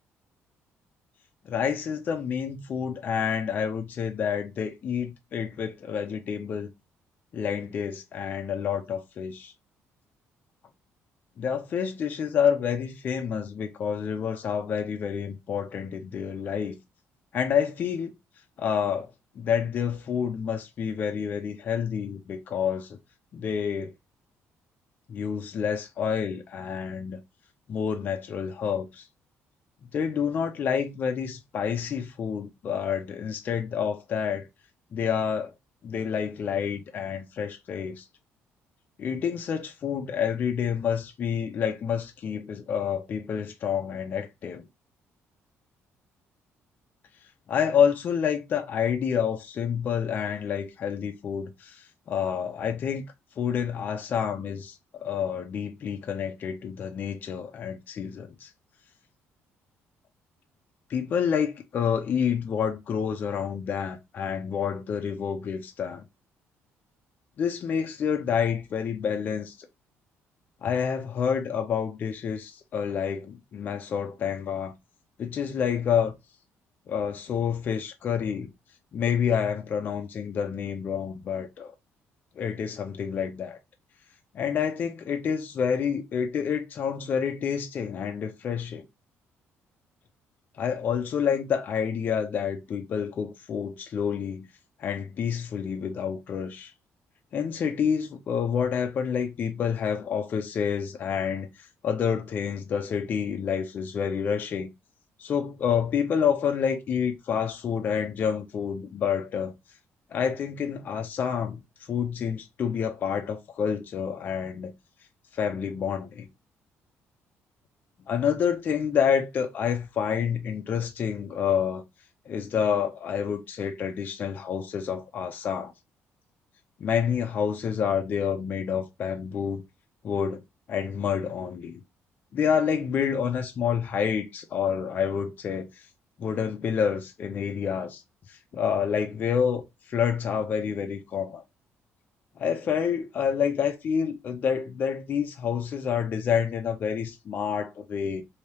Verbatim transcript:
Rice is the main food, and I would say that they eat it with vegetable, lentils, and a lot of fish. Their fish dishes are very famous because rivers are very, very important in their life. And I feel uh, that their food must be very, very healthy because they use less oil and more natural herbs. They do not like very spicy food, but instead of that, they are they like light and fresh taste. Eating such food every day must be like must keep uh, people strong and active. I also like the idea of simple and like healthy food. Uh, I think food in Assam is uh, deeply connected to the nature and seasons. People like uh, eat what grows around them and what the river gives them. This makes their diet very balanced. I have heard about dishes uh, like Masor Tanga, which is like a, a sour fish curry. Maybe I am pronouncing the name wrong, but uh, it is something like that. And I think it is very, it, it sounds very tasty and refreshing. I also like the idea that people cook food slowly and peacefully without rush. In cities, uh, what happened like people have offices and other things, the city life is very rushing. So uh, people often like eat fast food and junk food, but uh, I think in Assam, food seems to be a part of culture and family bonding. Another thing that uh, I find interesting uh, is the, I would say, traditional houses of Assam. Many houses are there made of bamboo, wood, and mud only. They are like built on a small heights, or I would say wooden pillars in areas uh, like where floods are very, very common. I felt uh, like I feel that that these houses are designed in a very smart way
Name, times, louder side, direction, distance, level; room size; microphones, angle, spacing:
voice 1, 1.5-6.7 7.3-9.5 11.4-16.8 17.3-18.1 18.6-19.1 19.4-22.9 23.3-23.9 25.1-27.2 27.7-29.0 29.9-34.5 34.9-35.5 35.8-38.0 39.0-44.6 47.5-53.0 53.4-58.5 60.9-66.0 67.4-69.5 70.6-74.7 75.2-76.1 76.9-78.5 78.9-81.7 82.4-83.6 84.3-88.8 90.6-94.5 94.8-96.7 97.3-104.7 105.2-109.5 110.1-111.6 111.9-114.7 115.3-116.3 118.1-121.8 122.3-125.7 126.8-129.6 130.0-130.4 130.7-131.8 132.3-135.8 136.2-138.0 138.3-139.6 139.9-141.4 142.4-148.2, left 7 dB, 40° left, 0.5 m, -28 dB
2.8 x 2.7 x 3.2 m
cardioid pair, 170°, 5 cm